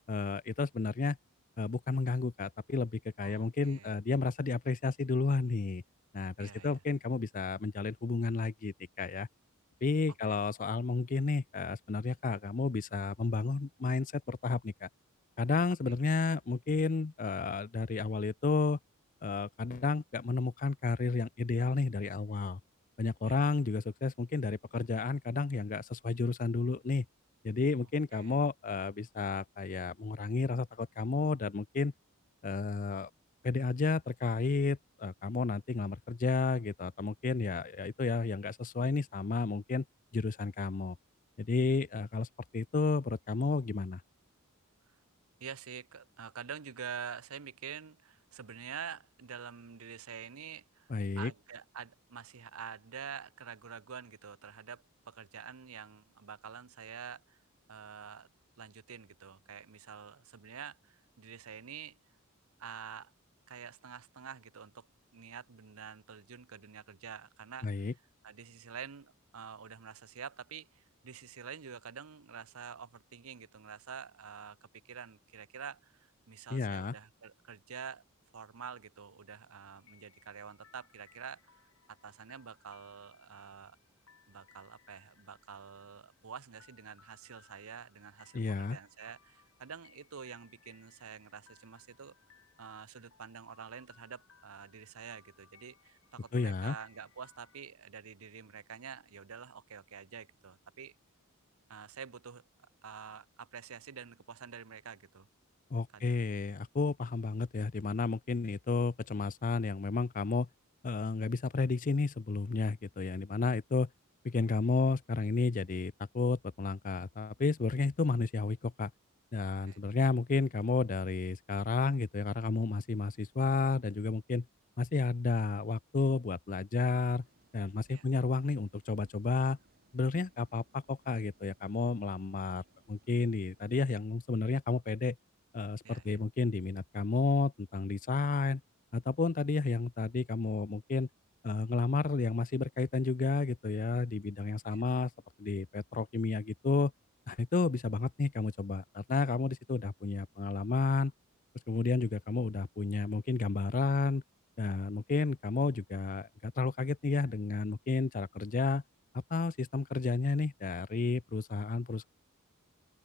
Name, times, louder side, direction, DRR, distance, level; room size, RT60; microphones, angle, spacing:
voice 1, 0.1-1.2 1.6-5.8 6.1-9.3 9.8-14.9 15.4-18.8 19.2-22.6 23.0-27.1 27.4-31.9 32.4-33.1 33.4-39.8 40.1-41.0 41.4-44.0 50.9-51.3 67.6-67.9 76.5-76.9 88.3-88.8 96.3-96.7 105.7-110.5 110.8-113.9 114.2-118.9 119.3-124.4 124.8-127.2 127.5-129.6 129.9-135.2 135.5-138.6 138.9-141.1 141.4-145.1 145.4-146.9 147.3-151.1 151.7-154.2 154.6-158.8 159.1-162.1, left 4 dB, 35° left, 0.5 m, -31 dB
voice 2, 3.2-3.9 6.4-6.8 10.3-10.4 15.9-16.0 23.2-23.4 28.1-28.3 41.6-41.7 45.4-57.4 57.7-58.3 58.6-62.0 62.6-63.1 63.5-64.9 65.1-67.9 68.2-78.0 78.3-81.4 82.0-83.8 84.3-92.1 92.6-100.9 101.7-102.4 102.8-105.3 105.9-106.2 119.7-119.8 127.9-128.1 135.8-136.2 144.7-144.8, right 7 dB, 80° right, 0.8 m, -47 dB
sound 1, 79.8-97.6, left 7 dB, 70° left, 4.6 m, -65 dB
sound 2, 126.9-133.9, right 1 dB, 45° right, 4.7 m, -68 dB
open air
head